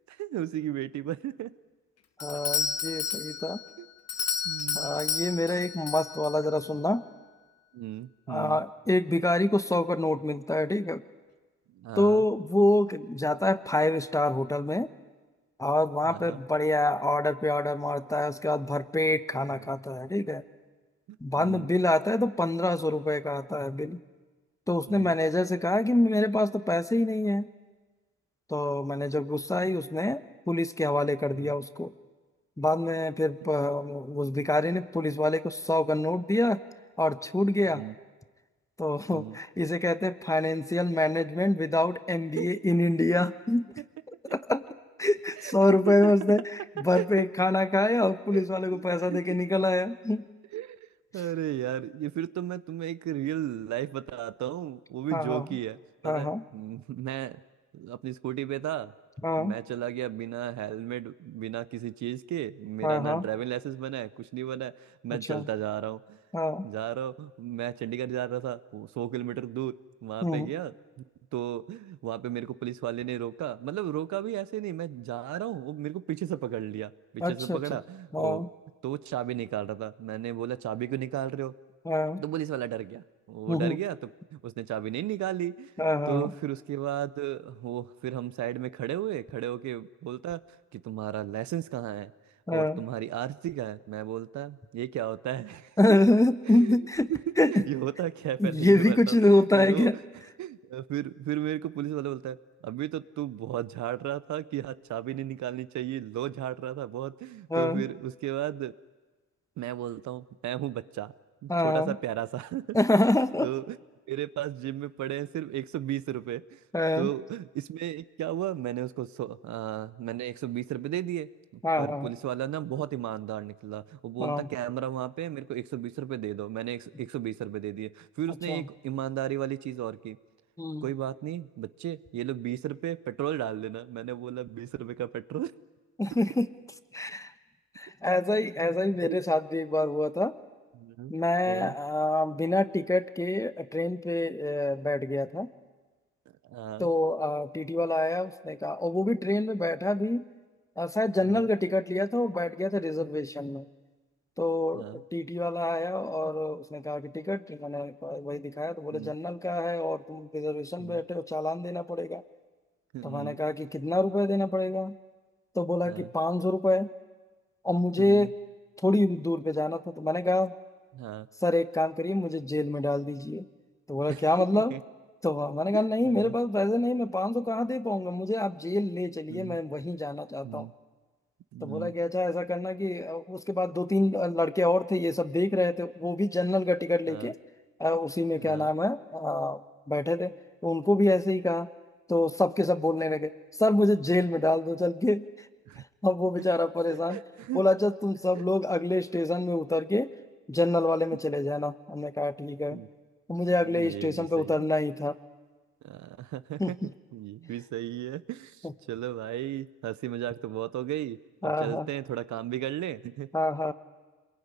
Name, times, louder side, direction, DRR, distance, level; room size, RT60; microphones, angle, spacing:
voice 1, 0.1-1.5 3.8-3.9 4.4-4.9 6.7-6.8 7.7-8.6 11.8-12.2 16.1-16.4 19.6-19.8 21.1-21.7 24.9-25.1 31.3-31.5 37.7-37.9 39.1-39.4 42.4-42.5 44.3-44.4 45.4-45.5 45.9-46.1 46.9-47.1 48.3-48.5 48.7-49.2 50.5-50.8 51.1-55.8 56.0-57.4 57.7-58.9 59.4-66.2 66.6-70.7 71.3-78.5 78.8-81.5 82.2-84.1 84.4-90.4 90.7-92.1 92.5-96.0 96.5-96.8 97.1-97.2 97.5-99.9 100.4-102.4 102.6-108.7 109.6-111.1 111.4-112.8 113.4-113.8 114.1-116.6 117.0-121.3 121.8-130.2 130.8-135.5 139.0-139.2 140.7-141.1 141.5-141.7 146.5-146.9 151.2-151.4 154.7-155.0 158.9-159.1 160.8-161.0 162.9-163.4 165.8-166.1 168.0-168.3 170.9-171.3 174.1-174.2 174.5-174.8 175.7-176.3 179.3-179.6 180.4-180.7 181.5-181.9 187.1-187.3 188.4-188.7 195.7-195.8 196.9-197.6 198.3-198.4 202.7-202.9 203.6-204.7 205.8-206.8 207.1-211.2 211.4-213.3, right 13 dB, 70° right, 16 dB, 0.8 m, -34 dB
Doorbell, 2.2-6.7, left 7 dB, 55° left, 1.5 m, -32 dB
voice 2, 2.2-3.6 4.7-7.0 8.3-11.0 12.0-14.9 15.6-20.4 21.2-24.0 24.7-27.5 28.5-31.9 32.6-36.6 37.0-37.8 38.8-43.7 44.1-44.6 45.0-50.2 55.1-55.5 56.0-56.4 59.2-59.6 62.8-63.2 65.1-65.5 66.3-66.7 70.2-70.5 77.2-77.6 78.1-78.5 81.8-82.2 83.5-83.8 85.8-86.3 92.5-92.8 95.8-97.1 97.4-97.6 98.4-100.0 107.5-107.8 111.5-112.0 112.7-113.5 116.7-117.1 121.6-122.1 124.2-124.5 128.5-128.7 130.6-130.9 136.0-136.5 136.9-137.3 137.8-140.3 141.1-145.5 146.8-150.2 150.8-153.6 154.4-162.2 163.0-164.9 165.5-166.9 167.6-168.3 168.8-170.5 171.4-173.5 173.9-174.7 175.2-180.7 181.6-187.3 187.8-189.6 189.9-190.3 190.6-191.7 192.1-193.3 193.6-195.5 196.0-197.2 197.5-200.1 200.5-202.8 203.3-205.2 206.6-206.7 208.6-208.7 211.4-211.9 213.3-213.7, left 1 dB, 10° left, 12 dB, 1.1 m, -26 dB
27.0 x 22.5 x 9.8 m, 1.3 s
cardioid pair, 90°, 30 cm